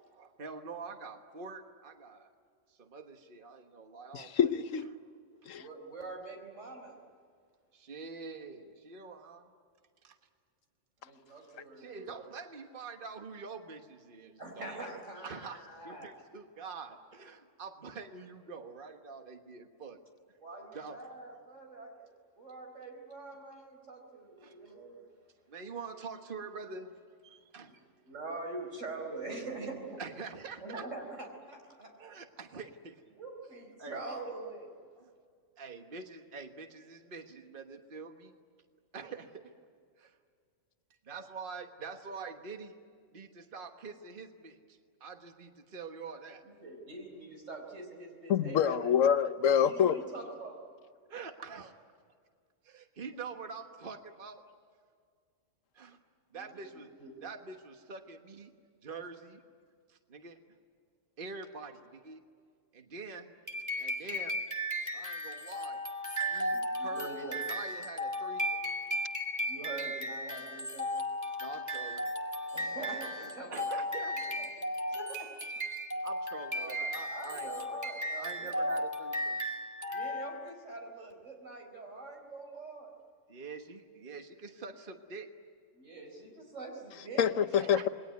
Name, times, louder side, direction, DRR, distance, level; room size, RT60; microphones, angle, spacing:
voice 1, 0.1-2.3 2.8-4.5 7.7-9.5 10.0-10.2 11.8-14.9 15.2-20.0 20.7-21.0 24.4-24.6 25.5-27.8 30.0-30.8 32.0-32.9 33.8-34.0 35.0-35.1 35.6-38.3 38.9-39.5 40.0-40.1 41.0-42.8 43.1-46.4 51.1-51.7 52.6-54.4 55.7-56.0 56.3-56.9 57.2-58.5 58.8-59.4 59.9-60.4 61.2-62.2 62.7-63.3 63.8-64.4 64.9-65.8 66.3-69.0 71.4-72.0 73.5-74.4 76.0-77.6 78.2-79.4 83.3-85.3 87.5-87.9, right 4 dB, 45° right, 6 dB, 1.5 m, -45 dB
voice 2, 4.1-4.9 5.5-5.6 48.3-50.0 87.2-87.9, left 8 dB, 90° left, 12 dB, 1.2 m, -26 dB
voice 3, 5.5-7.0 11.0-12.1 14.4-16.1 20.4-25.0 27.7-27.8 28.1-30.0 30.6-31.9 33.2-34.7 46.4-48.9 49.5-50.6 56.3-57.1 66.5-67.4 69.5-70.9 72.5-74.5 74.9-75.3 76.5-78.7 79.8-82.9 85.7-87.2 87.6-87.7, right 3 dB, 75° right, 3 dB, 4.7 m, -44 dB
sound 1, 63.5-80.5, equal, 15° right, 2.0 m, -35 dB
27.5 x 21.5 x 9.5 m, 2.1 s
omnidirectional pair, 1.3 m